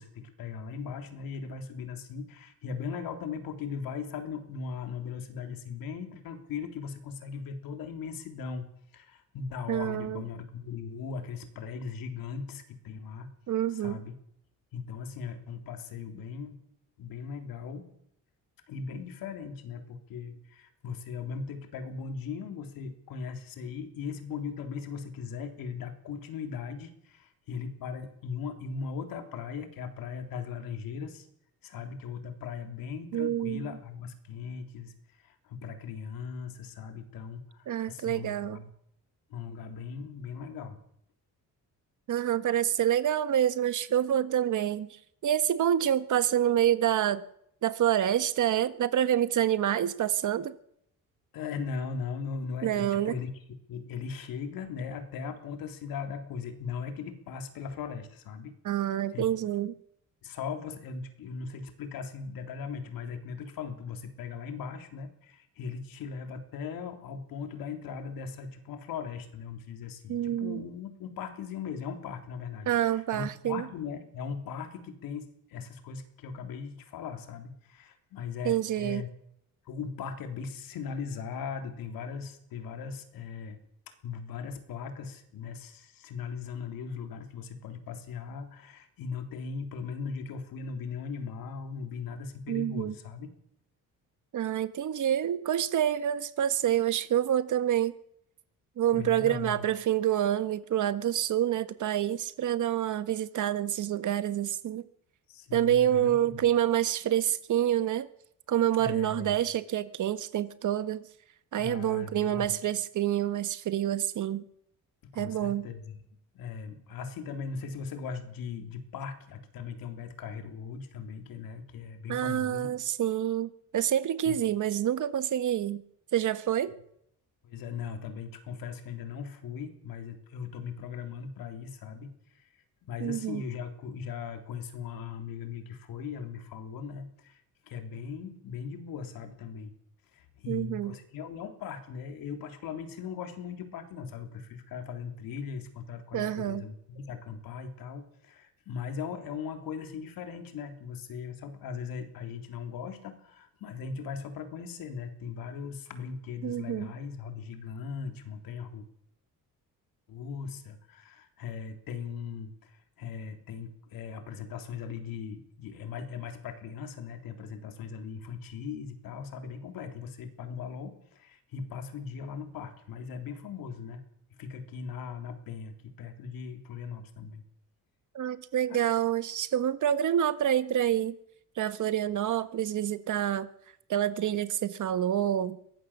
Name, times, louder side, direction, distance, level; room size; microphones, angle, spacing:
voice 1, 0.0-13.3 13.7-14.2 14.7-16.6 17.0-18.0 18.7-31.3 31.6-38.7 39.3-40.8 51.3-53.4 53.7-58.6 59.1-59.3 60.2-79.1 79.7-83.6 84.0-93.3 98.9-99.7 105.3-106.4 108.8-109.4 111.5-112.5 115.1-116.0 116.3-122.7 124.3-124.4 127.4-132.5 132.8-137.4 137.7-139.7 140.1-158.9 160.1-174.0 174.4-177.4 178.7-178.8, left 6 dB, 80° left, 3.5 m, -39 dB
voice 2, 9.7-10.2 13.5-14.0 33.1-33.7 37.7-38.6 42.1-44.9 45.2-47.2 47.6-50.5 52.6-53.1 58.6-59.7 70.1-70.6 72.7-73.6 78.4-79.0 92.5-92.9 94.3-97.9 98.8-104.8 105.5-108.1 108.5-111.0 111.5-114.4 115.1-115.7 122.1-125.8 126.1-126.7 133.0-133.4 140.5-140.9 146.1-146.7 156.4-156.9 178.1-181.1 181.6-183.5 183.9-185.6, right 11 dB, 60° right, 1.4 m, -27 dB
23.0 x 17.5 x 7.3 m
cardioid pair, 125°, 34 cm